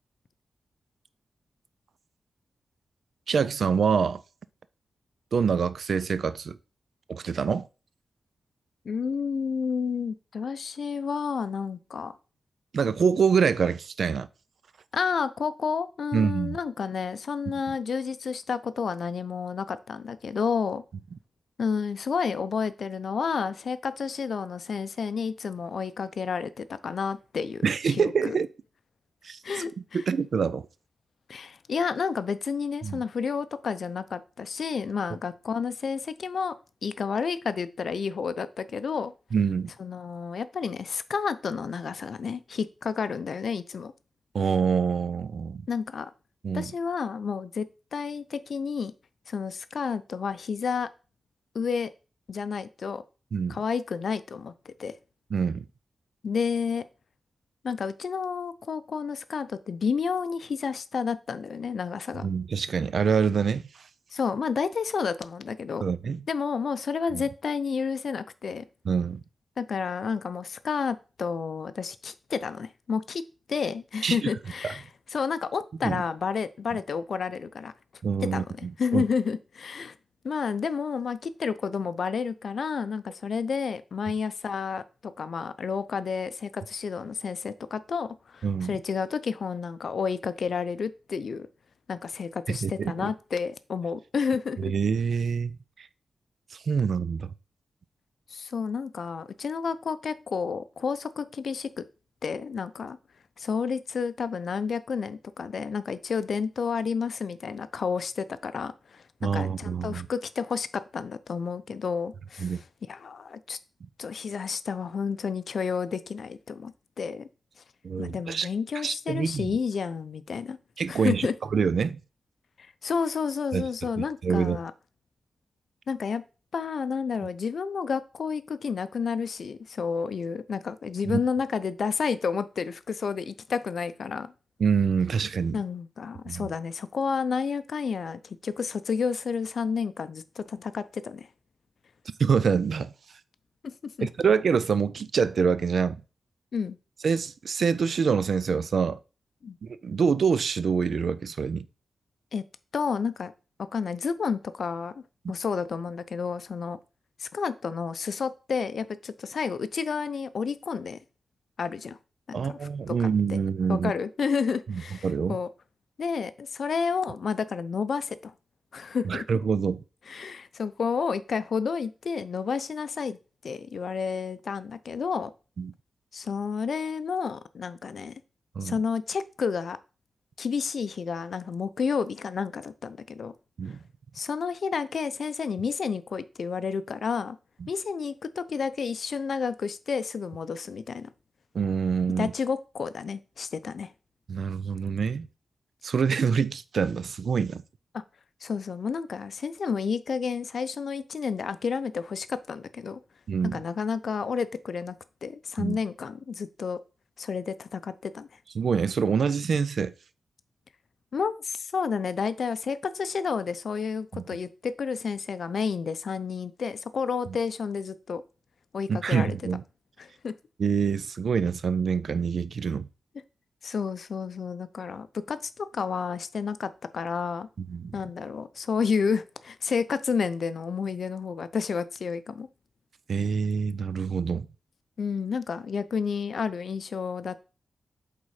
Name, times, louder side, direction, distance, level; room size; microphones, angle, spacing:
voice 1, 3.3-4.2 5.3-6.6 7.1-7.7 12.7-14.3 16.1-16.6 27.6-28.5 29.2-29.4 29.9-30.7 32.8-33.0 39.3-39.7 44.3-45.7 46.4-46.7 53.3-53.6 55.3-55.6 62.2-63.6 65.8-66.2 67.1-67.2 68.9-69.2 74.0-74.3 74.6-74.7 75.8-76.0 78.0-79.0 88.4-88.7 92.5-93.1 94.6-95.9 96.5-97.3 109.2-110.1 112.4-112.6 117.8-118.5 118.7-119.6 120.8-122.0 123.5-123.7 124.0-124.6 131.0-131.2 134.6-135.6 136.3-136.5 142.2-142.9 144.0-146.0 147.0-149.0 149.6-151.7 162.3-163.9 164.7-165.4 169.0-169.8 175.6-175.7 178.6-178.7 183.6-183.8 187.6-187.7 191.5-192.3 194.3-195.3 195.8-197.6 203.3-203.6 205.6-205.8 208.6-209.9 214.1-214.2 217.3-217.4 218.9-219.6 220.6-222.9 227.6-227.9 233.1-234.5, right 6 dB, 60° right, 0.4 m, -26 dB
voice 2, 8.8-12.1 14.9-20.8 21.6-28.4 29.4-30.0 31.3-36.5 36.8-39.1 39.8-43.9 45.7-46.1 46.5-47.7 47.9-48.9 49.3-50.9 51.5-51.9 52.3-53.0 53.5-55.0 56.2-56.8 57.6-62.3 64.1-65.8 66.3-68.6 69.6-73.2 73.5-74.8 75.1-77.7 78.2-78.4 78.8-79.9 80.2-91.5 91.9-94.7 98.3-101.7 102.2-103.0 103.4-112.6 112.9-113.6 114.0-117.3 118.0-120.6 120.9-121.3 122.8-124.7 125.9-126.2 126.5-134.3 135.5-141.3 143.6-143.7 144.0-144.1 146.5-146.8 149.4-149.6 152.3-152.4 152.7-153.3 153.7-154.9 155.3-156.8 157.2-161.0 161.6-162.0 162.3-163.4 163.7-165.5 166.0-168.3 168.7-169.2 170.1-173.2 173.4-175.3 176.1-178.1 178.6-179.8 180.4-183.3 184.1-187.4 187.7-191.1 192.2-193.9 197.9-198.0 198.4-203.0 203.5-204.9 205.2-206.8 207.2-208.3 211.1-218.2 218.7-219.4 220.0-220.3 223.6-227.5 227.9-232.5 235.0-237.5, left 6 dB, 60° left, 0.5 m, -30 dB
8.3 x 3.8 x 4.8 m
wide cardioid pair, 145°, 0 cm